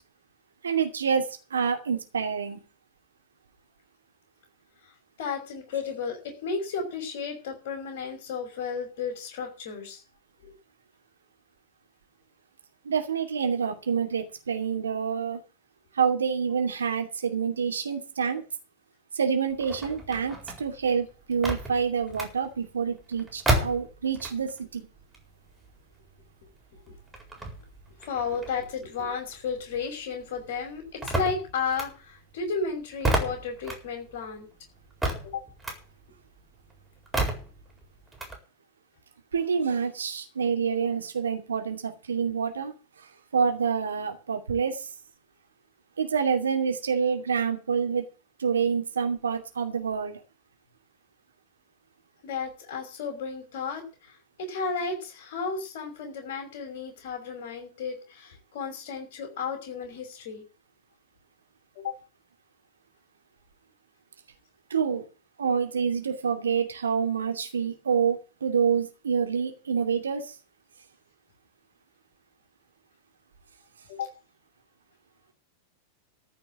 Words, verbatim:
and it's just uh, inspiring. That's incredible. It makes you appreciate the permanence of well built structures. Definitely, and the documentary explained uh, how they even had sedimentation tanks, sedimentation tanks to help purify the water before it reached out, reached the city. Wow, that's advanced filtration for them. It's like a rudimentary water treatment plant. Pretty much, they really understood the importance of clean water for the populace. It's a lesson we still grapple with today in some parts of the world. That's a sobering thought. It highlights how some fundamental needs have remained constant throughout human history. True, oh, it's easy to forget how much we owe to those early innovators.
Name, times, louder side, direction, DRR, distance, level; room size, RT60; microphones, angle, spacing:
voice 1, 0.6-2.6 12.8-15.4 15.9-18.4 19.1-24.9 39.3-42.7 43.3-44.9 46.0-48.1 48.4-50.2 64.7-65.0 65.4-70.2, right 6 dB, 70° right, 5 dB, 2.5 m, -27 dB
voice 2, 5.2-10.0 10.4-10.5 28.0-34.5 35.2-35.4 40.4-40.8 52.2-54.1 54.4-60.4 61.8-62.0 73.9-74.1, left 5 dB, 50° left, 4 dB, 5.7 m, -33 dB
sound 1, 19.5-24.7 25.0-29.8 30.1-38.4, right 1 dB, 10° right, 4.3 m, -33 dB
14.0 x 5.9 x 8.8 m, 0.35 s
figure-of-eight pair, 90°, 0 cm